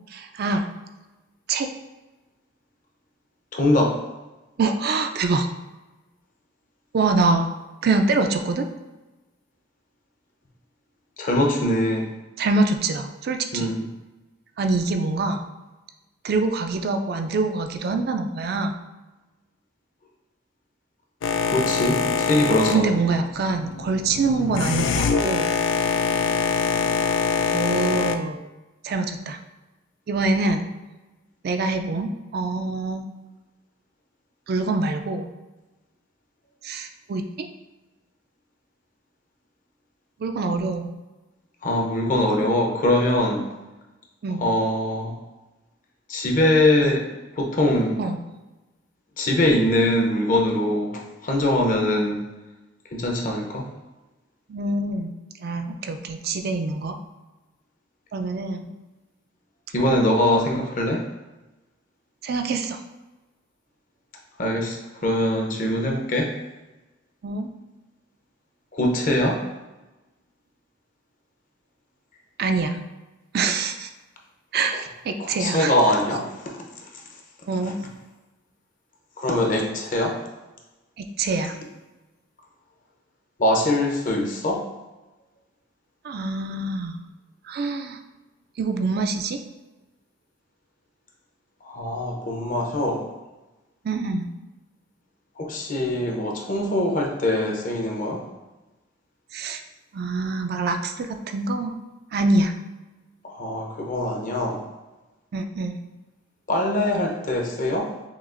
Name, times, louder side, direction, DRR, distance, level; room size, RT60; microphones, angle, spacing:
voice 1, 0.1-0.6 1.5-1.7 4.6-5.5 6.9-7.5 7.8-8.7 12.4-13.7 14.6-15.4 16.2-18.8 22.7-25.5 27.5-28.4 28.8-29.4 30.1-30.6 31.4-33.1 34.5-35.3 36.6-37.5 40.2-40.9 44.2-44.5 48.0-48.2 54.5-55.1 55.4-57.0 58.1-58.7 62.2-62.8 67.2-67.5 72.4-72.8 73.3-73.9 74.5-75.7 77.5-77.8 81.0-81.6 86.0-87.0 87.5-88.0 88.6-89.4 93.8-94.3 99.3-99.6 99.9-101.7 102.1-102.5 105.3-105.8, right 3 dB, 55° right, 6 dB, 0.4 m, -25 dB
voice 2, 3.5-3.9 11.2-12.1 13.5-13.9 21.5-22.9 41.6-43.5 44.4-45.1 46.1-47.0 47.4-48.0 49.2-52.2 52.9-53.7 59.7-61.0 64.4-66.3 68.7-69.4 75.2-76.6 77.6-77.7 79.2-80.2 83.4-84.6 91.6-93.1 95.4-98.2 103.2-104.6 106.5-107.9, left 1 dB, 45° left, 1 dB, 0.7 m, -22 dB
Boat Water vehicle, 21.2-28.2, left 5 dB, 70° left, 0.3 m, -24 dB
5.9 x 2.4 x 2.5 m, 1.1 s
head